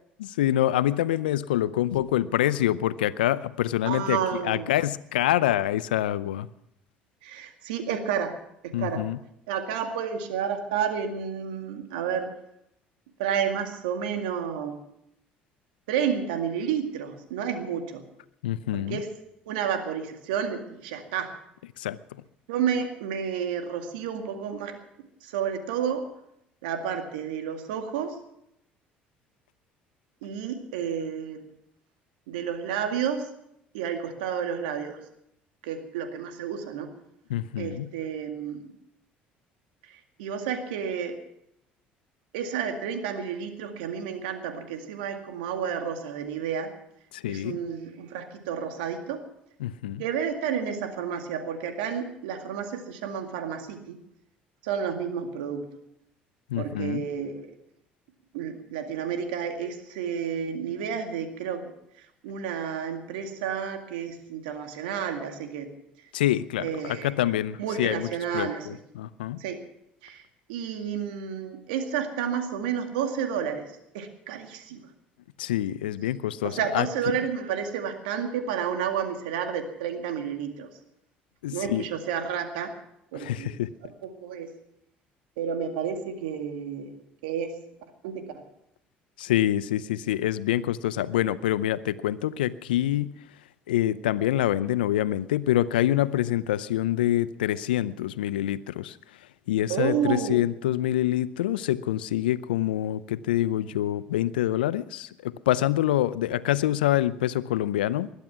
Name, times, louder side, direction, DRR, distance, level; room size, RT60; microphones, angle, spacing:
voice 1, 0.2-6.5 8.7-9.2 18.4-19.0 21.8-22.0 37.3-37.9 47.1-47.6 49.6-50.0 56.5-57.0 66.1-69.4 75.4-76.9 81.4-81.9 83.1-83.7 89.2-93.2 93.7-99.0 99.5-108.1, left 13 dB, 85° left, 18 dB, 0.6 m, -26 dB
voice 2, 3.9-4.7 7.2-8.4 8.6-9.0 9.5-12.3 13.2-14.8 15.9-18.0 18.7-19.1 19.5-21.3 22.5-24.8 25.2-26.0 26.6-28.1 30.2-31.4 32.3-33.3 33.7-35.0 35.6-36.9 37.6-38.7 40.2-41.2 42.3-46.7 47.3-49.2 50.0-54.0 54.6-55.7 56.6-57.5 58.3-61.7 62.0-65.7 66.6-67.3 67.6-68.7 69.4-69.6 70.0-70.2 70.5-74.8 76.4-80.7 81.5-82.7 83.1-83.5 83.8-83.9 84.2-84.5 85.4-86.9 87.2-87.5 88.0-88.3 99.7-100.4, right 7 dB, 80° right, 6 dB, 2.1 m, -31 dB
20.5 x 11.5 x 6.0 m, 0.79 s
hypercardioid pair, 60°, 5 cm